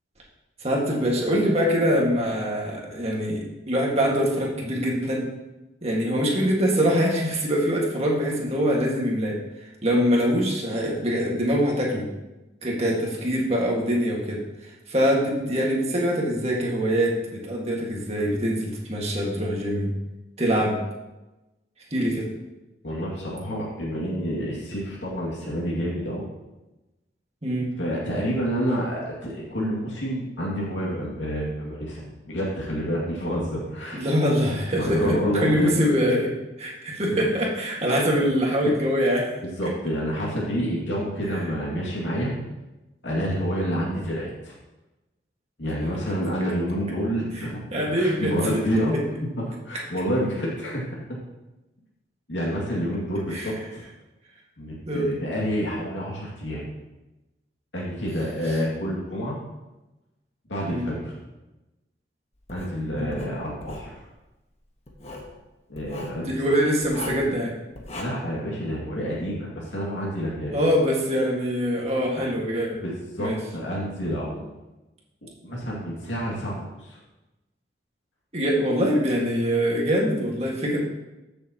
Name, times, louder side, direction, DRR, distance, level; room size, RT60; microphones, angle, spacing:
voice 1, 0.6-5.3 5.8-9.4 9.8-12.1 12.6-19.9 20.4-20.8 21.9-22.3 27.4-27.7 33.9-36.3 36.6-39.3 39.6-39.7 47.7-48.6 53.3-53.5 54.9-55.2 60.6-60.9 62.9-63.1 66.2-67.5 70.5-72.8 73.2-73.4 78.3-80.8, equal, 35° right, -2 dB, 1.9 m, -24 dB
voice 2, 22.8-26.3 27.8-34.0 34.8-35.7 37.9-38.0 39.6-42.4 43.0-44.5 45.6-47.6 47.9-49.0 49.4-50.8 52.3-53.8 54.6-56.7 57.7-59.4 60.5-61.2 62.5-64.0 65.7-66.3 67.9-70.6 72.2-72.3 72.8-74.6 75.4-77.0, equal, 85° left, -5 dB, 2.4 m, -28 dB
Writing, 62.5-62.7 63.1-63.9 64.9-65.3 65.8-66.2 66.8-67.3 67.7-68.0, left 2 dB, 35° left, 1.4 m, -38 dB
14.5 x 6.9 x 3.0 m, 1.0 s
head